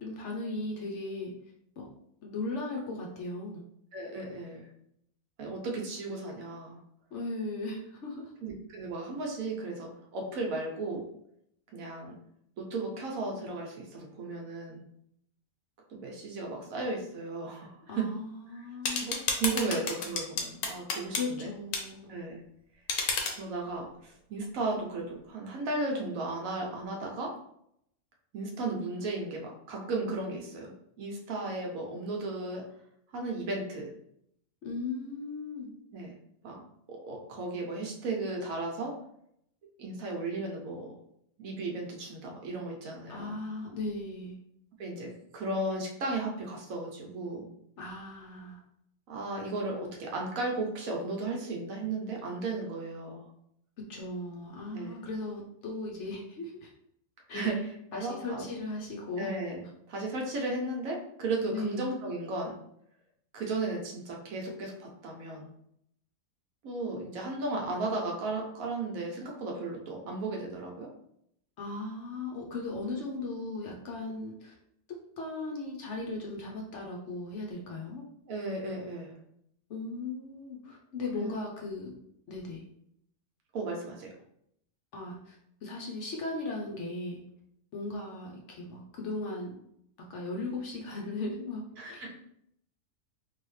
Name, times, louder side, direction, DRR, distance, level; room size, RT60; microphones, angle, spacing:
voice 1, 0.0-1.3 1.8-1.9 2.2-3.6 7.1-8.3 17.9-19.1 21.2-22.1 34.6-35.7 43.1-44.4 47.8-48.6 53.9-56.7 57.3-57.5 57.9-59.3 61.5-61.9 71.6-74.5 75.2-78.0 79.7-81.9 82.3-82.6 84.9-85.4 85.6-87.2 87.7-89.5 90.1-91.6 91.9-92.2, left 2 dB, 60° left, -1 dB, 0.8 m, -37 dB
voice 2, 3.9-4.6 5.4-6.8 8.4-11.0 11.7-12.1 12.6-14.8 15.9-18.1 18.5-18.7 19.0-21.5 22.1-22.4 23.3-27.3 28.3-30.7 31.0-32.6 33.1-33.9 35.9-36.1 36.4-36.6 36.9-39.0 39.8-40.9 41.4-43.4 44.8-47.5 49.1-53.3 54.7-55.0 57.3-57.6 57.9-58.5 59.2-62.5 63.3-65.5 66.6-70.9 78.3-79.2 81.1-81.3 83.5-84.1 91.8-92.2, right 2 dB, 70° right, -1 dB, 1.1 m, -35 dB
sound 1, 18.9-21.3 21.7-21.8 22.9-23.4, left 4 dB, 80° left, 1.1 m, -31 dB
3.1 x 2.7 x 3.1 m, 0.74 s
omnidirectional pair, 1.5 m